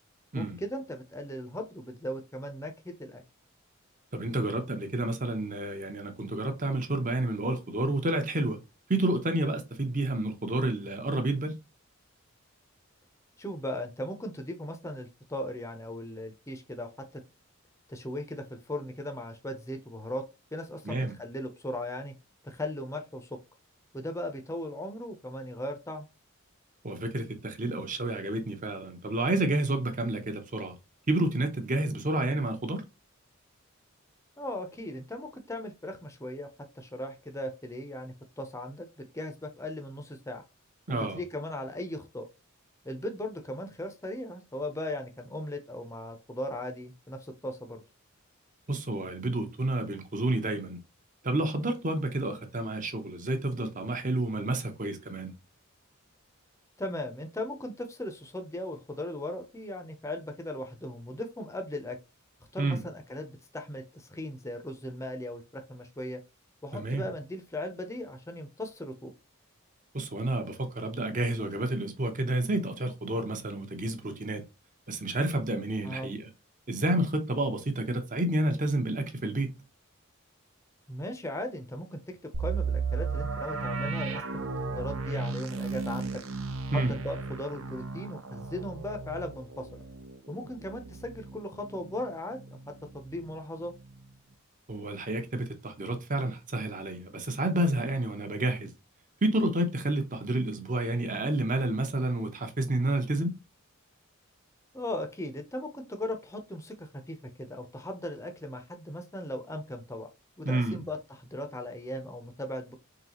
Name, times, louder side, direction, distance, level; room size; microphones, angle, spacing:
voice 1, 0.3-3.2 13.4-17.2 17.9-20.2 20.5-22.1 22.4-23.4 23.9-26.1 34.4-36.5 36.8-40.4 40.9-42.3 42.8-47.8 56.8-62.0 62.5-66.2 66.6-69.1 75.8-76.1 80.9-86.2 86.7-89.7 90.3-92.6 92.9-93.7 104.7-110.1 110.4-112.7, left 1 dB, 15° left, 0.7 m, -38 dB
voice 2, 4.1-8.6 8.9-11.5 20.8-21.2 26.8-30.8 31.1-32.8 40.9-41.2 48.7-50.8 51.2-55.3 62.6-62.8 66.7-67.0 69.9-74.4 74.9-76.3 76.7-79.5 86.7-86.9 94.7-98.7 99.2-103.3 110.4-110.8, right 1 dB, 40° right, 0.9 m, -30 dB
sound 1, 82.3-92.1 92.4-92.5 93.0-93.3, right 4 dB, 70° right, 0.7 m, -34 dB
3.9 x 3.3 x 3.0 m
head